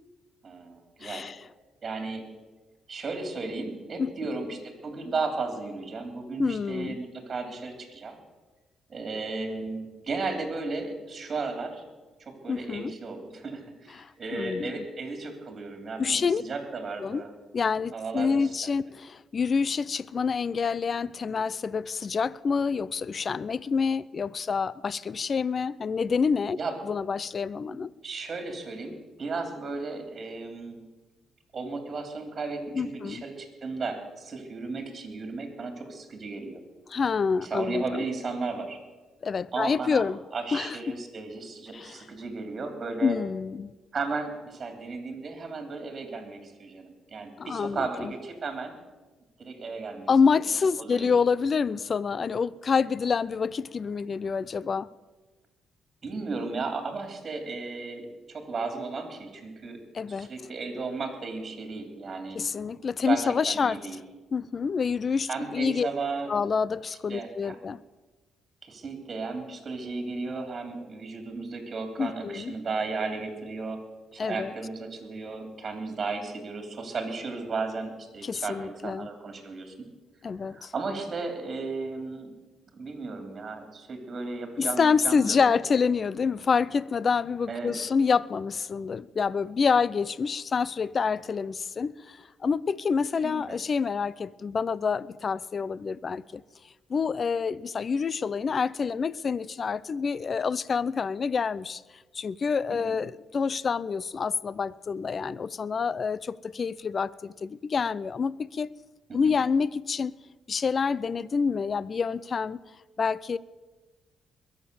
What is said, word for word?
Ha, güzel. Yani, şöyle söyleyeyim, Hı hep hı. diyorum, işte, bugün daha fazla yürüyeceğim, bugün, işte, Hımm. mutlaka dışarı çıkacağım. Emm, genelde, böyle, şu aralar çok, Hı böyle, hı. evcil oldum. Eee, Hımm. evet, evde çok kalıyorum ya. Bir de Üşeniyor sıcak da var musun? burada. Yani, Havalar da senin sıcak. için yürüyüşe çıkmanı engelleyen temel sebep sıcak mı yoksa üşenmek mi yoksa başka bir şey mi? Hani, nedeni ne Ya, buna başlayamamanın? şöyle söyleyeyim, biraz, böyle, emm, o motivasyonumu kaybettim Hı çünkü hı. dışarı çıktığımda sırf yürümek için yürümek bana çok sıkıcı geliyor. Ha, Mesela onu yapabilen anladım. insanlar var Evet, ben ama bana yapıyorum. aşırı derece sıca sıkıcı geliyor. Böyle, Hımm. hemen mesela denediğimde hemen, böyle, eve gelmek istiyor canım. Yani bir sokağı, böyle, Anladım. geçip hemen direkt eve gelmek istiyorum. Amaçsız O geliyor derece. olabilir mi sana? Hani, o kaybedilen bir vakit gibi mi geliyor acaba? Bilmiyorum ya ama, işte, eee, çok lazım olan bir şey. Çünkü Evet. sürekli evde olmak da iyi bir şey değil. Yani Kesinlikle temiz hava gerçekten iyi şart. değil. Hı hı ve yürüyüş çok Hem iyi temiz geliyor hava, sağlığa da işte, psikolojiye de. kesinlikle hem psikolojiye iyi geliyor hem vücudumuzdaki o Hı kan hı. akışını daha iyi hâle getiriyor. İşte, Evet. ayaklarımız açılıyor, kendimizi daha iyi hissediyoruz, sosyalleşiyoruz bazen, işte, dışarıda Kesinlikle. insanlarla konuşabiliyorsun. Evet. Ama, işte, emm, bilmiyorum ya, sürekli böyle yapacağım, yapacağım İstemsizce diyorum. erteleniyor, değil mi? Fark etmeden bir bakıyorsun Evet. yapmamışsındır. Ya, böyle bir ay geçmiş, sen sürekli ertelemişsin. Ama peki mesela, eee, Kesinlikle. şeyi merak ettim, bana da bir tavsiye olabilir belki. Bu, eee, mesela yürüyüş olayını ertelemek senin için artık bir, eee, alışkanlık hâline gelmiş. Çünkü, Hı hı. eee, hoşlanmıyorsun aslında baktığında yani. O sana, eee, çok da keyifli bir aktivite gibi gelmiyor. Ama peki Hı bunu hı. yenmek için bir şeyler denedin mi? Ya, bir yöntem belki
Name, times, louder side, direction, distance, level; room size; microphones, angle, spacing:
voice 1, 0.4-1.3 1.8-2.3 2.9-8.2 8.9-11.8 12.2-17.3 17.9-18.5 26.6-26.7 27.7-27.8 28.0-30.8 31.5-36.6 37.4-38.8 39.5-40.0 40.3-43.1 43.9-48.8 49.4-50.4 50.8-51.2 56.0-59.8 60.1-62.4 63.0-63.2 63.5-64.0 65.3-66.3 67.1-67.6 68.6-73.8 74.1-79.7 80.5-82.3 82.7-85.4 87.5-87.7 93.2-93.6 102.7-103.0 109.1-109.3, right 3 dB, 40° right, 3.2 m, -35 dB
voice 2, 1.0-1.4 4.0-4.1 6.4-7.0 12.5-12.9 14.0-14.8 16.0-16.4 17.0-17.2 17.5-26.6 26.9-27.9 32.7-33.2 36.9-38.0 39.2-40.2 40.5-40.8 41.7-42.0 43.0-43.7 47.4-48.1 50.1-54.9 59.9-60.3 62.3-63.8 64.3-65.9 66.3-67.8 72.0-72.5 74.2-74.5 78.2-79.1 80.2-80.7 84.6-96.4 96.9-101.8 102.1-108.7 109.1-110.1 110.5-112.6 113.0-113.4, left 5 dB, 40° left, 0.4 m, -27 dB
22.0 x 7.4 x 6.9 m
cardioid pair, 90°, 0 cm